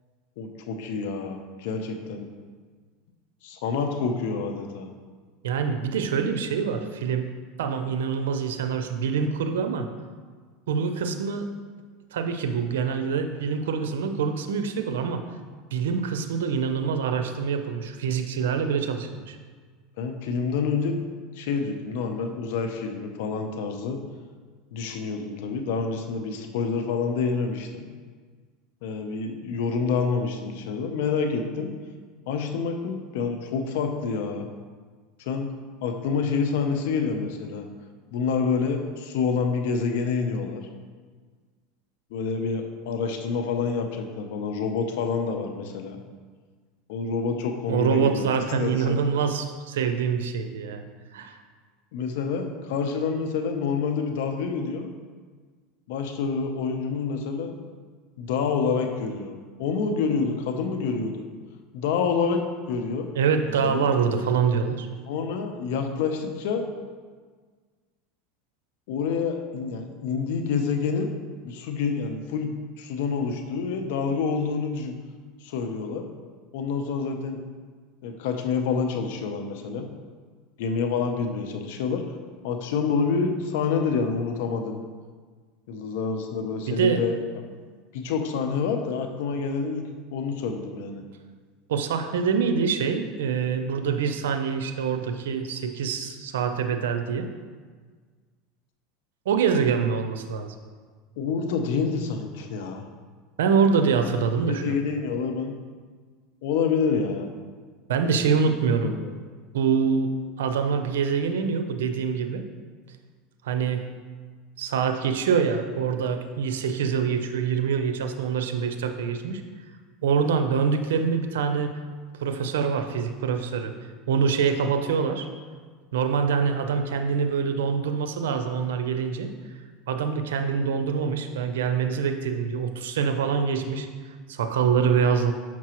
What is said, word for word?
O çok iyi ya. Gerçekten. Sanat kokuyor adeta. Yani bir de şöyle bir şey var. Film tamam inanılmaz iyi senaryosu, bilim kurgu ama kurgu kısmı tabii ki bu genelde bilim kurgu kısmında kurgu kısmı yüksek olur ama bilim kısmı da inanılmaz araştırma yapılmış. Fizikçilerle bile çalışılmış. Ben filmden önce şey diyordum, normal uzay filmi falan tarzı düşünüyordum tabii. Daha öncesinde bir spoiler falan da yememiştim. Ee, bir yorum da almamıştım dışarıda. Merak ettim. Açtım baktım. Yani çok farklı ya. Şu an aklıma şey sahnesi geliyor mesela. Bunlar böyle su olan bir gezegene iniyorlar. Böyle bir araştırma falan yapacaklar falan. Robot falan da var mesela. O robot çok O komiğime robot gitti zaten açıkçası. inanılmaz sevdiğim bir şeydi ya. Mesela karşıdan mesela normalde bir dalga geliyor. Başta oyuncumuz mesela dağ olarak görüyor. O mu görüyordu, kadın mı görüyordu? Dağ olarak görüyor Evet daha var kadın. burada falan diyorlar. Sonra yaklaştıkça oraya yani indiği gezegenin bir su ge- yani full sudan oluştuğu ve dalga olduğunu düşün söylüyorlar. Ondan sonra zaten e, kaçmaya falan çalışıyorlar mesela. Gemiye falan binmeye çalışıyorlar. Aksiyon dolu bir sahnedir yani unutamadığım. Yıldızlar arasında böyle Bir senin de de birçok sahne var da aklıma gelen ilk onu söyledim yani. o sahnede miydi şey e, burada bir saniye işte oradaki sekiz saate bedel diye. O gezegen mi olması lazım? Orada değildi sanki ya. Ben orada diye hatırladım da şu an. Şey demiyorlar ben. Olabilir ya. Ben de şeyi unutmuyorum. Bu adamlar bir gezegene iniyor bu dediğim gibi. Hani saat geçiyor ya orada sekiz yıl geçiyor, yirmi yıl geçiyor. Aslında onlar için beş dakika geçmiş. Oradan döndüklerinde bir tane profesör var, fizik profesörü. Onu şeye kapatıyorlar. Normalde hani adam kendini böyle dondurması lazım onlar gelince. Adam da kendini dondurmamış. Ben gelmenizi bekledim diyor. otuz sene falan geçmiş. Sakalları beyazlamış.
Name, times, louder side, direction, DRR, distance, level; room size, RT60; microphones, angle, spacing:
voice 1, 0.4-2.3 3.4-4.9 20.0-21.0 21.4-24.0 24.7-27.9 28.8-31.7 32.3-34.5 35.2-35.5 35.8-37.7 38.1-40.7 42.1-46.0 46.9-49.0 51.9-54.9 55.9-57.6 58.2-61.3 61.7-63.1 63.6-63.9 65.1-66.7 68.9-71.1 71.4-74.9 75.4-76.0 76.5-77.4 78.0-79.9 80.6-82.0 82.4-84.8 85.7-87.5 87.9-89.8 90.1-91.0 101.2-102.8 104.5-105.5 106.4-107.3 108.2-108.5 108.8-109.1, left 5 dB, 75° left, 5 dB, 0.7 m, -27 dB
voice 2, 5.4-7.3 7.6-9.9 10.7-11.5 12.1-15.2 15.7-19.4 47.7-50.8 51.1-51.4 63.2-64.9 86.7-87.0 91.7-97.3 99.3-100.5 103.4-104.7 107.9-108.9 109.5-110.1 110.4-112.4 113.4-113.8 114.6-119.4 120.0-121.7 122.2-123.7 124.1-125.3 125.9-129.3 129.9-135.3, right 6 dB, 90° right, 7 dB, 0.5 m, -25 dB
6.0 x 5.9 x 3.0 m, 1.5 s
supercardioid pair, 115°, 0 cm